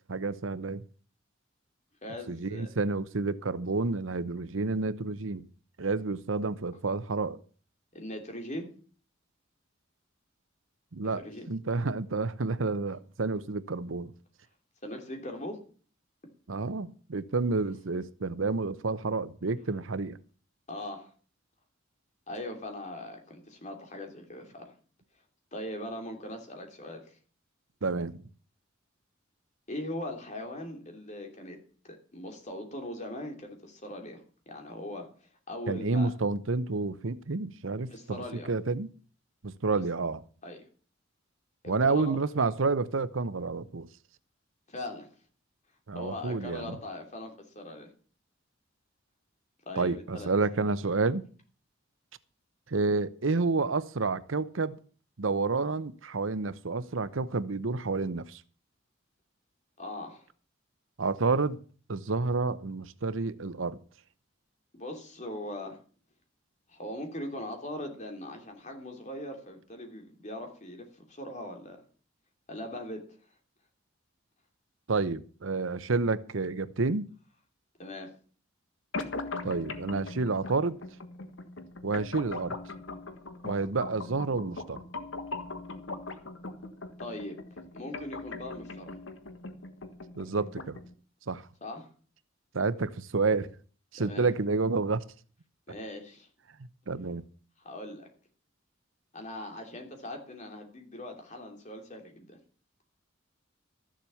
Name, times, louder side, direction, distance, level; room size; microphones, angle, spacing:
voice 1, 0.1-0.8 2.3-5.4 5.8-7.4 10.9-11.2 11.5-14.1 16.5-20.2 27.8-28.2 35.7-38.2 38.5-38.9 39.4-40.2 41.7-43.9 45.9-46.8 49.8-51.2 52.7-54.8 55.2-58.4 61.0-61.6 61.9-63.8 74.9-77.0 79.4-80.8 81.8-82.6 83.4-84.8 90.2-90.8 91.3-91.5 92.5-93.5 93.9-95.0 96.9-97.2, right 3 dB, 90° right, 0.8 m, -29 dB
voice 2, 2.0-2.7 7.9-8.7 11.1-11.5 14.8-15.6 20.7-21.1 22.3-24.7 25.5-27.0 29.7-31.6 31.8-36.1 37.9-38.5 40.4-40.6 41.6-42.2 44.7-45.1 45.9-47.9 49.6-50.3 59.8-60.2 64.7-65.8 66.7-71.8 72.5-73.0 77.8-78.1 87.0-87.4 87.7-88.9 91.6-91.9 94.0-94.3 95.7-96.3 97.6-98.1 99.1-102.4, left 1 dB, 40° left, 3.2 m, -40 dB
sound 1, 78.9-90.9, left 3 dB, 80° left, 1.6 m, -40 dB
13.5 x 7.5 x 7.0 m
head